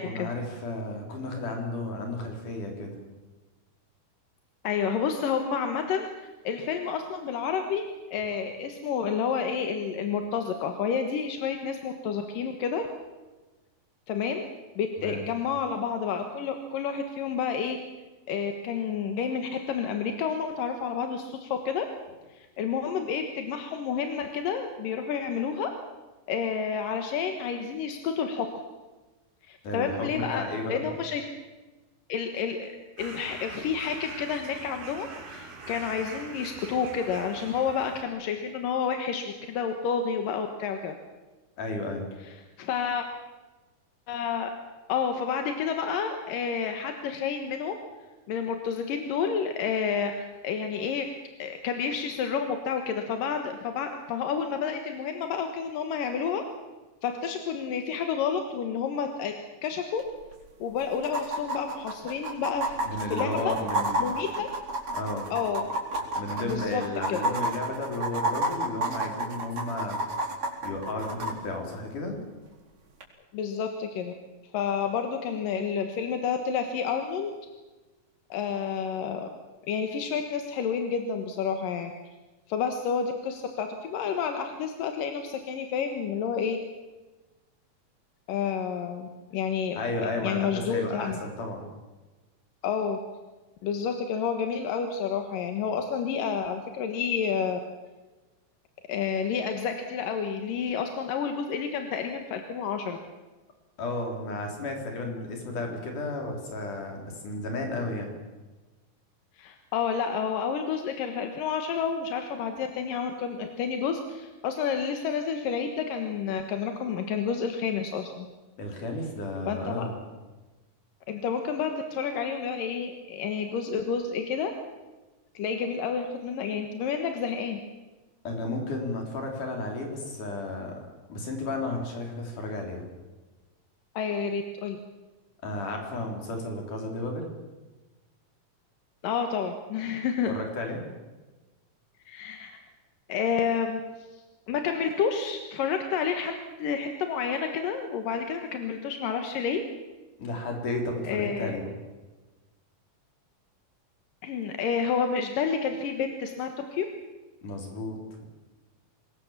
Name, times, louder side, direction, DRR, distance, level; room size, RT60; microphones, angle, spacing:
voice 1, 0.0-2.9 15.0-15.2 29.6-30.8 41.6-42.1 62.8-64.1 64.9-65.3 66.2-70.0 70.6-72.2 89.8-91.7 103.8-108.1 118.6-119.9 128.3-132.9 135.4-137.3 140.3-140.8 150.2-151.7 157.4-158.0, left 2 dB, 70° left, 2 dB, 5.5 m, -33 dB
voice 2, 4.6-12.9 14.1-14.4 14.8-17.8 18.3-21.9 22.3-25.7 26.3-28.5 29.4-30.4 30.7-31.3 32.1-32.7 33.0-40.9 42.6-43.1 44.1-44.5 44.9-47.8 48.3-51.0 51.4-56.4 57.0-59.3 59.6-60.0 60.6-62.7 63.1-63.6 64.0-64.5 65.3-65.7 66.4-66.8 67.1-67.2 73.3-74.1 74.5-77.3 78.3-79.3 79.7-81.9 82.5-86.6 88.3-91.2 92.6-93.0 93.6-97.6 98.9-103.0 109.4-118.3 119.5-119.9 121.1-124.5 125.3-127.6 133.9-134.8 139.0-140.3 142.1-142.6 143.1-146.3 146.6-149.6 151.0-151.5 154.2-156.9, left 6 dB, 90° left, 5 dB, 3.1 m, -30 dB
sound 1, 33.0-38.0, right 4 dB, 90° right, 4.5 m, -43 dB
sound 2, 60.0-60.1 60.3-60.4 61.0-71.3 73.0-73.1, right 1 dB, 60° right, 5.6 m, -30 dB
25.0 x 20.5 x 7.4 m, 1.2 s
omnidirectional pair, 3.8 m